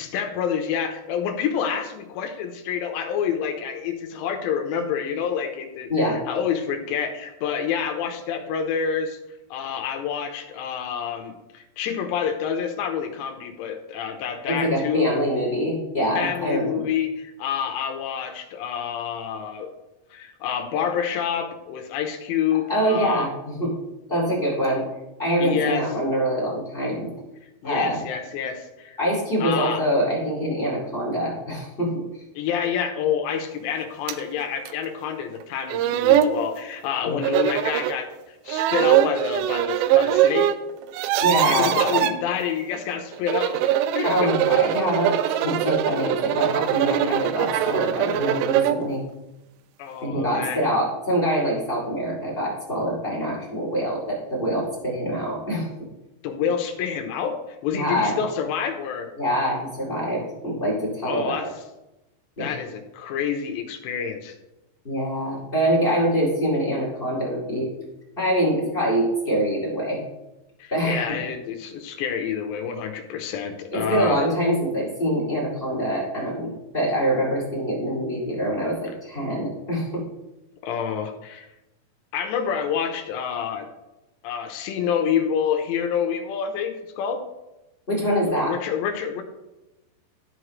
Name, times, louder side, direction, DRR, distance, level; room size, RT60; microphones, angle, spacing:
voice 1, 0.0-9.2 9.5-15.1 16.1-19.7 20.1-23.3 25.4-25.9 27.6-29.0 29.4-29.8 32.4-40.5 41.4-43.6 43.9-44.3 49.8-50.6 56.2-59.1 61.0-61.5 62.4-64.4 70.6-74.3 80.6-81.5 82.1-83.7 84.2-87.2 88.2-89.2, left 8 dB, 80° left, 4 dB, 2.9 m, -28 dB
voice 2, 14.5-16.8 22.7-23.7 24.1-24.8 25.2-27.1 27.6-28.0 29.0-32.0 37.0-37.1 41.2-41.9 44.0-49.0 50.0-55.7 57.7-58.2 59.2-61.5 62.4-62.6 64.8-67.7 68.2-70.0 70.7-71.0 73.7-80.0 87.9-88.5, equal, 50° left, -5 dB, 0.6 m, -24 dB
sound 1, 34.1-34.2 34.7-34.8 35.4-35.5 35.7-36.4 37.2-38.0 38.5-40.5 40.8-42.1 43.1-48.8, right 11 dB, 85° right, 2.5 m, -22 dB
13.0 x 6.3 x 3.1 m, 0.98 s
omnidirectional pair, 5.4 m